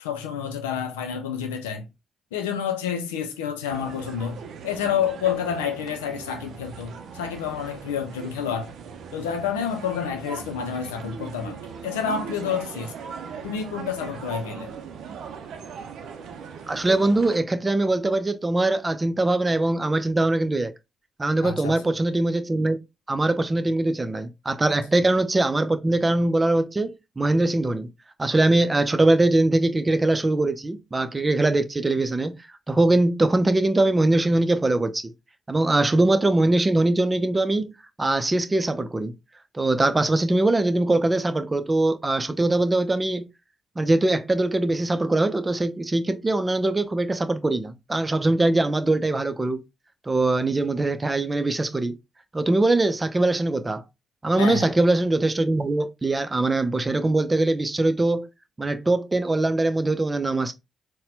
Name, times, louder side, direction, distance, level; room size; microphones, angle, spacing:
voice 1, 0.0-1.9 2.3-8.7 9.1-12.9 13.4-14.7 21.4-21.8 24.7-24.8 54.4-54.7, left 8 dB, 90° left, 0.5 m, -29 dB
sound 1, 3.7-17.4, right 6 dB, 70° right, 0.5 m, -39 dB
voice 2, 16.7-20.7 21.2-22.8 23.1-27.9 28.2-32.4 32.7-35.1 35.5-37.7 38.0-39.1 39.5-43.3 43.8-49.6 50.1-52.0 52.3-53.8 54.2-58.3 58.6-60.5, right 2 dB, 30° right, 0.6 m, -22 dB
4.1 x 2.2 x 2.8 m
hypercardioid pair, 40°, 0 cm